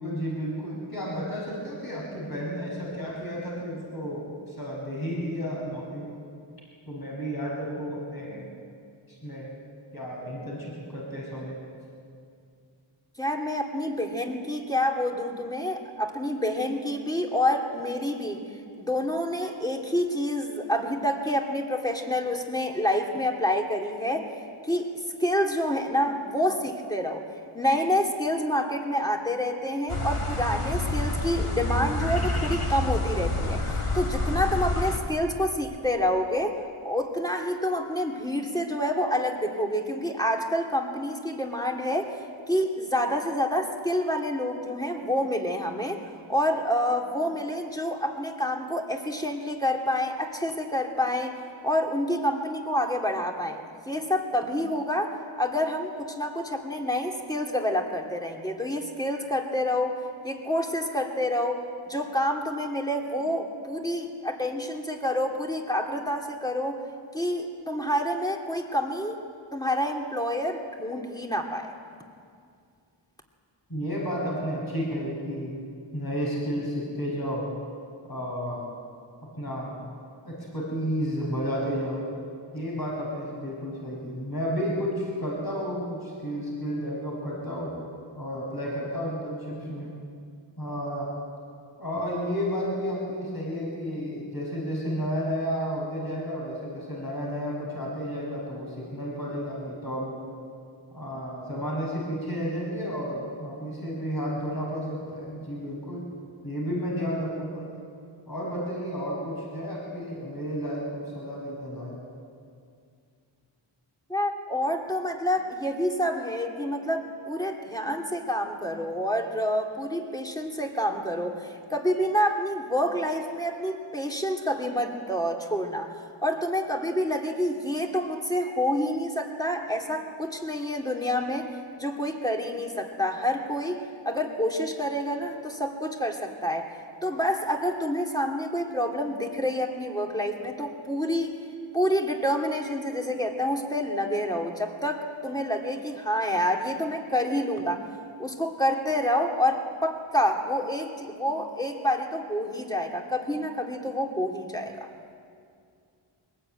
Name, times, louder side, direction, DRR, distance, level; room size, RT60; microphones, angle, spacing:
voice 1, 0.0-6.1 6.9-8.5 9.1-9.5 9.9-11.6 73.7-75.6 75.9-77.5 78.1-78.7 79.4-79.8 80.2-82.0 82.5-87.7 88.2-89.9 90.6-91.1 91.8-100.2 100.9-106.1 106.4-107.7 108.3-112.0, equal, 45° left, -4 dB, 6.1 m, -32 dB
voice 2, 13.2-18.4 18.8-24.3 24.6-24.9 25.2-27.2 27.5-36.6 36.8-42.2 42.5-46.0 46.3-51.4 51.6-60.0 60.2-66.8 67.1-69.2 69.5-71.7 114.1-125.9 126.2-131.5 131.8-136.7 137.0-141.4 141.7-147.8 148.2-154.9, left 1 dB, 10° left, 1 dB, 2.8 m, -28 dB
sound 1, 29.9-35.0, left 2 dB, 90° left, 2.2 m, -28 dB
22.5 x 19.5 x 9.1 m, 2.3 s
wide cardioid pair, 45°, 49 cm